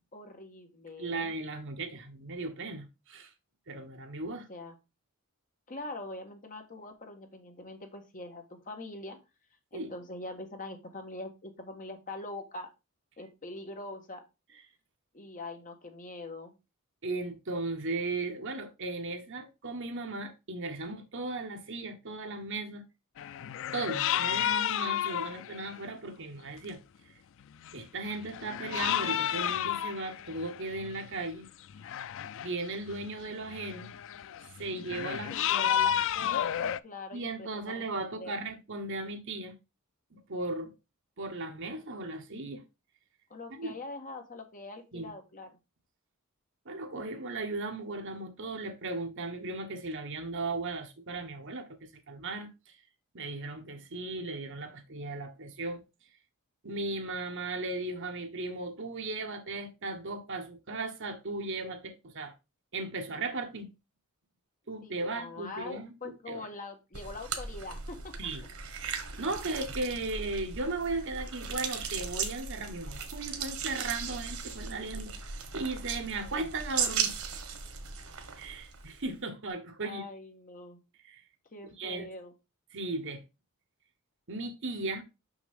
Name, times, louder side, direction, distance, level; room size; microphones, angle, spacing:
voice 1, 0.1-1.3 4.3-4.7 5.7-9.2 9.7-12.7 13.2-14.2 15.1-16.5 35.1-37.5 37.7-38.3 43.3-45.5 64.8-68.1 79.8-80.8 81.5-82.3, left 2 dB, 40° left, 1.5 m, -43 dB
voice 2, 1.0-3.3 3.7-4.5 9.7-9.9 17.0-22.8 23.7-26.8 27.7-31.5 32.4-33.9 34.6-35.7 37.1-39.5 40.1-40.7 41.2-42.6 43.5-43.8 44.9-45.1 46.6-51.7 52.1-52.5 53.1-55.8 56.6-62.3 62.7-63.7 64.7-66.4 68.2-68.5 69.2-75.1 75.5-77.1 78.4-80.0 81.0-81.2 81.8-82.1 82.7-83.2 84.3-85.0, right 2 dB, 60° right, 1.3 m, -36 dB
sound 1, 23.2-25.8 26.7-26.8 27.5-27.8 28.1-31.1 31.7-32.5 32.9-36.8, left 10 dB, 65° left, 0.4 m, -32 dB
lemon squeezed, 66.9-79.1, right 6 dB, 85° right, 1.5 m, -37 dB
6.1 x 6.1 x 3.6 m
head